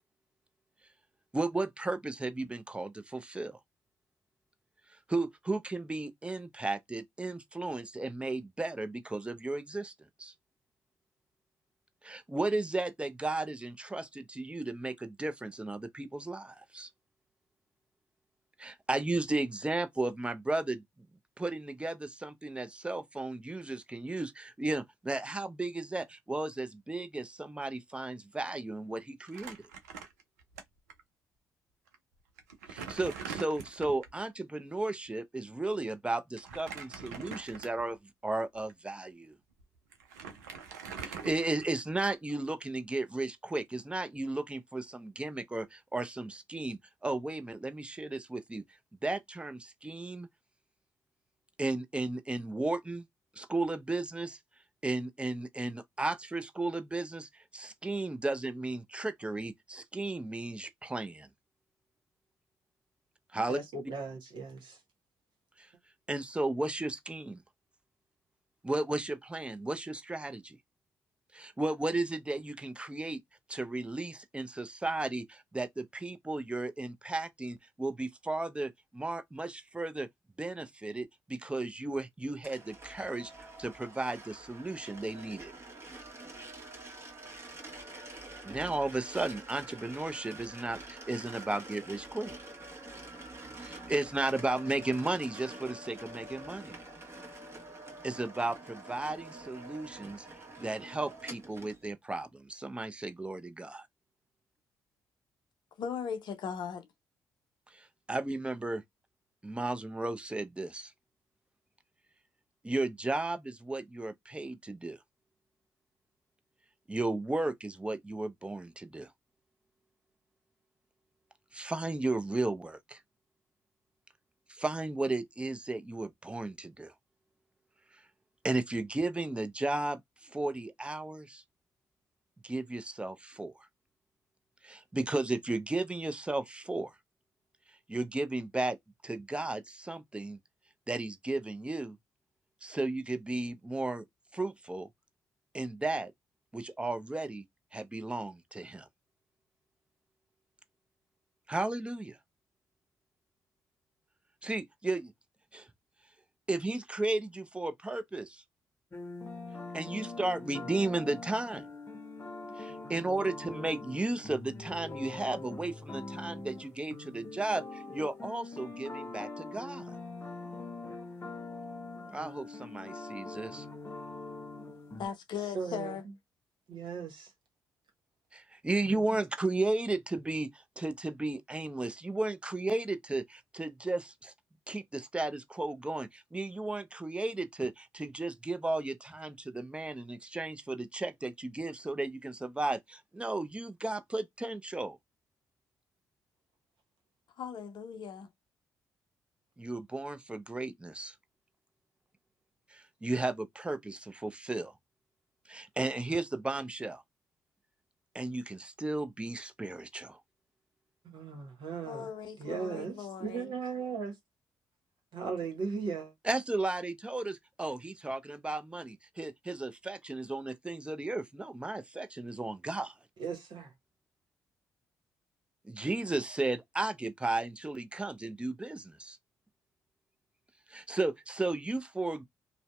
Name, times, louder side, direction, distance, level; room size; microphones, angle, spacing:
voice 1, 1.3-3.6 5.1-9.9 10.2-10.3 12.0-16.9 18.6-20.8 21.4-29.6 32.7-38.0 38.2-39.4 41.0-48.6 49.0-50.3 51.6-53.0 53.4-54.4 54.8-61.3 63.3-63.6 65.6-65.7 66.1-67.4 68.6-70.6 71.3-73.2 73.5-80.1 80.4-85.5 88.4-92.3 93.6-96.8 98.0-103.9 107.7-108.8 109.4-110.9 112.6-115.0 116.9-119.1 121.5-123.0 124.5-126.9 128.4-131.4 132.4-133.5 134.6-136.9 137.9-138.8 139.0-140.4 140.9-142.0 142.6-144.0 144.3-144.9 145.5-146.1 146.5-147.4 147.7-148.9 151.5-152.2 154.4-155.1 155.5-155.7 156.5-158.4 159.7-161.7 162.6-170.0 172.1-173.7 178.3-184.3 184.7-195.0 199.6-201.1 202.7-204.7 205.5-207.0 208.1-210.2 216.2-222.9 225.7-229.2 230.7-232.3, right 2 dB, 15° right, 0.5 m, -34 dB
Crumpling crinkling, 29.3-30.6 30.9-31.0 31.9-32.0 32.4-34.2 36.4-38.0 38.6-38.7 39.6-39.7 39.9-42.0, right 6 dB, 90° right, 0.4 m, -43 dB
voice 2, 63.5-64.8 175.5-176.0 176.7-177.3 178.8-179.0 211.0-212.1 212.4-214.1 215.1-216.1 223.2-223.7, right 5 dB, 65° right, 1.0 m, -37 dB
sound 1, 82.4-101.9, right 2 dB, 30° right, 1.1 m, -47 dB
voice 3, 105.8-106.9 175.0-176.1 197.4-198.3 211.8-213.5, left 7 dB, 60° left, 0.6 m, -38 dB
sound 2, 158.9-175.1, left 3 dB, 30° left, 0.8 m, -43 dB
2.6 x 2.1 x 2.2 m
hypercardioid pair, 45°, 9 cm